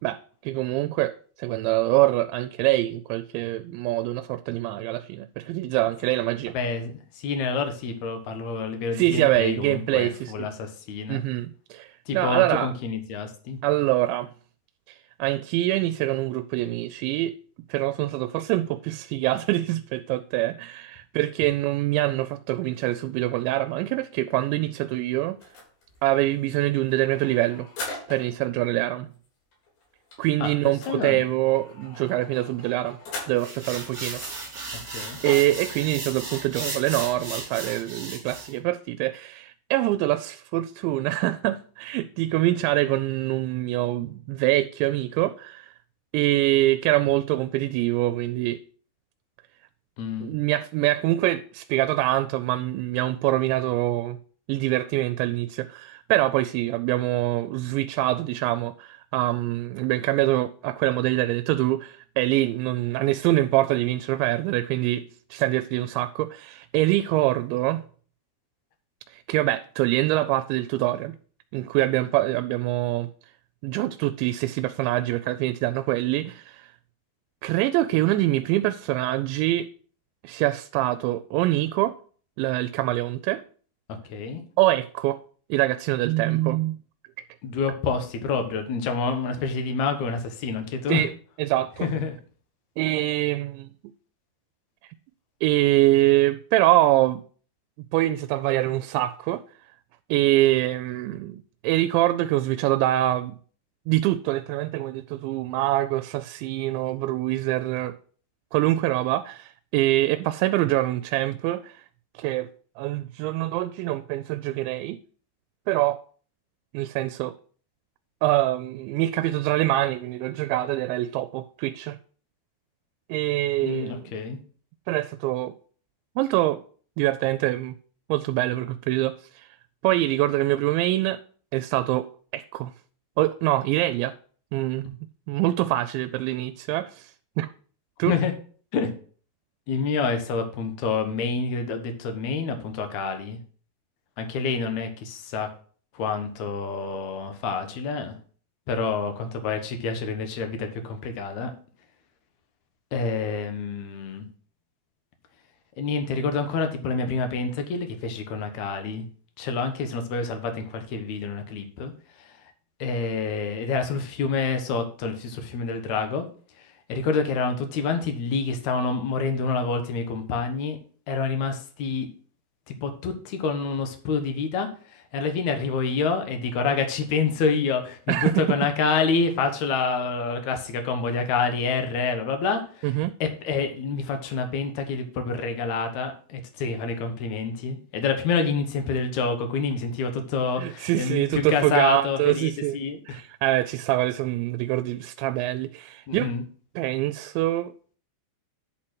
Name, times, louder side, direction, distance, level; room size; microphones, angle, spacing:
voice 1, 0.0-1.1 1.4-6.5 8.9-10.5 11.1-12.7 13.6-14.3 14.9-17.3 17.7-25.4 26.0-27.7 28.1-29.1 30.2-33.0 33.3-34.2 35.2-45.7 46.1-48.6 50.2-54.2 54.5-67.8 69.1-71.2 71.5-73.1 73.6-76.7 77.4-79.7 80.2-81.9 82.4-83.4 84.6-85.2 85.5-86.8 90.9-91.1 91.4-91.9 92.8-93.7 95.4-97.2 97.9-99.4 100.1-103.4 103.9-108.0 108.5-111.7 112.2-112.5 112.8-115.0 115.7-116.0 116.7-117.3 118.2-122.0 123.1-124.1 124.9-125.5 126.2-126.6 127.0-127.8 128.1-129.5 129.8-131.2 131.5-132.1 132.3-132.7 133.2-134.1 134.5-135.0 135.3-137.1 137.4-137.5 138.0-138.1 178.1-178.4 182.8-183.1 190.6-192.8 193.1-196.3 196.8-197.7, right 16 dB, 90° right, 2.9 m, -24 dB
voice 2, 6.5-11.2 12.1-13.6 30.4-30.5 30.8-31.2 34.9-35.2 50.0-50.3 83.9-84.4 87.4-91.0 91.8-92.2 123.6-124.4 138.0-138.3 138.7-138.9 139.7-143.4 144.2-145.5 145.9-148.2 148.7-151.5 152.9-154.3 155.8-159.1 159.4-162.4 162.8-166.3 166.6-170.8 171.1-172.1 172.7-193.2 196.1-196.4, left 4 dB, 85° left, 1.6 m, -27 dB
sound 1, 25.4-28.4 28.8-28.9 29.1-29.3 29.5-33.7 34.1-35.5, left 2 dB, 70° left, 5.8 m, -41 dB
sound 2, 33.4-38.5, right 3 dB, 25° right, 1.6 m, -36 dB
11.0 x 4.4 x 6.0 m
omnidirectional pair, 5.1 m